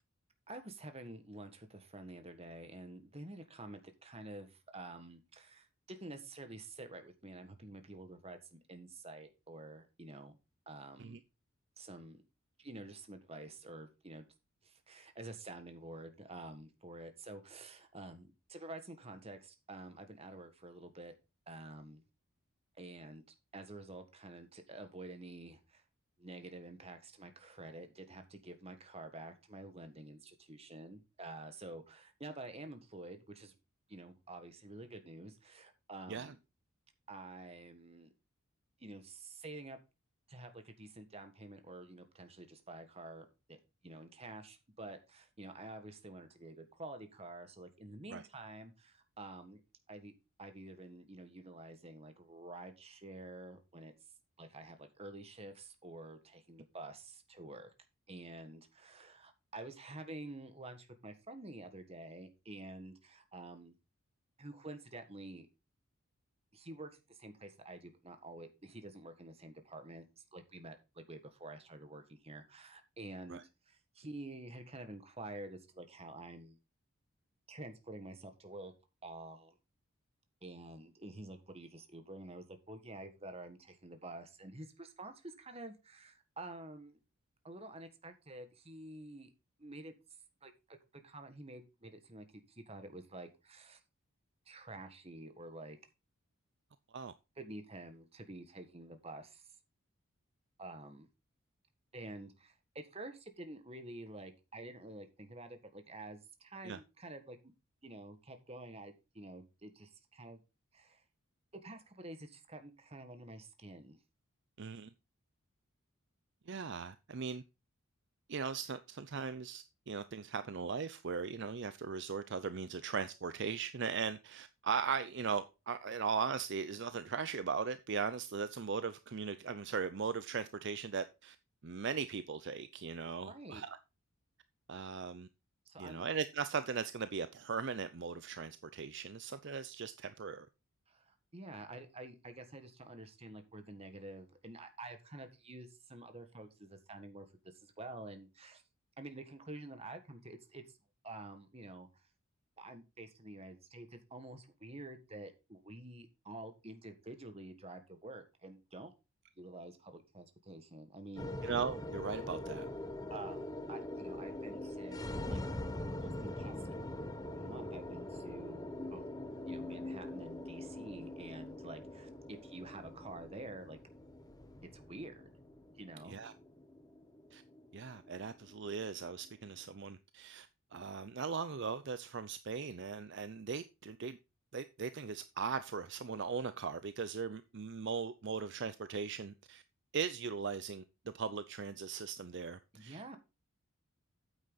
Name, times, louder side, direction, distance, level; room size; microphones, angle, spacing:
voice 1, 0.5-10.4 10.7-11.2 11.8-12.2 12.6-14.3 14.6-21.1 21.5-22.0 22.8-25.8 26.2-33.5 33.9-36.4 37.1-38.1 38.8-39.8 40.3-43.6 43.8-49.6 49.9-50.1 50.4-53.9 54.4-57.7 58.1-63.7 64.4-65.5 66.5-76.6 77.5-78.7 79.0-79.6 80.4-87.0 87.4-89.3 89.6-89.9 90.4-93.8 94.5-95.8 97.4-99.4 100.6-101.1 101.9-107.4 107.8-110.4 110.7-111.0 111.6-114.0 133.0-133.6 135.7-136.1 140.9-148.6 149.0-150.6 151.0-152.0 152.6-158.9 159.4-161.4 163.1-165.4 166.0-166.6 167.3-168.6 168.9-169.0 169.5-173.8 174.7-175.3 175.8-176.2 192.7-193.2, right 2 dB, 30° right, 1.7 m, -49 dB
voice 2, 114.6-114.9 116.5-117.4 118.3-131.4 131.6-133.8 134.7-135.3 135.8-140.5 161.4-162.7 176.0-176.3 177.3-177.4 177.7-184.2 184.5-189.6 189.9-190.8 191.1-193.2, right 5 dB, 55° right, 0.5 m, -38 dB
sound 1, 161.2-179.5, left 1 dB, 15° left, 1.0 m, -43 dB
9.2 x 8.0 x 4.0 m
head